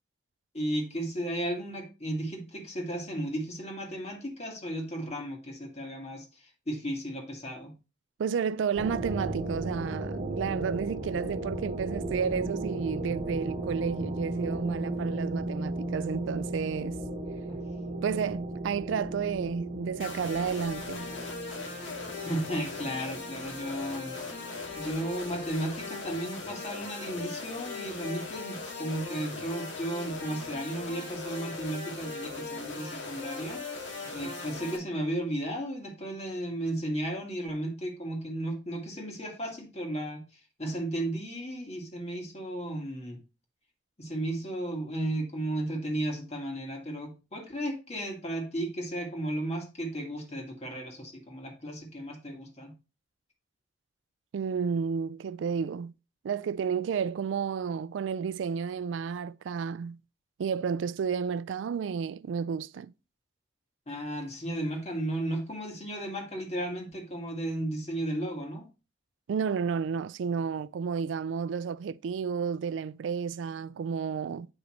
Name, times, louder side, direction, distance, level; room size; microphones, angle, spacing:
voice 1, 0.5-6.3 6.7-7.7 17.5-17.6 22.2-24.2 24.8-40.2 40.6-43.2 44.0-52.7 63.9-68.7, right 1 dB, 35° left, 1.8 m, -34 dB
voice 2, 8.2-17.0 18.0-21.1 54.3-55.9 56.2-60.0 60.4-62.9 69.3-74.5, right 6 dB, 75° right, 0.3 m, -31 dB
sound 1, 8.8-26.2, right 2 dB, 40° right, 1.2 m, -36 dB
sound 2, 20.0-34.8, left 4 dB, 75° left, 1.9 m, -39 dB
8.1 x 5.0 x 3.1 m
head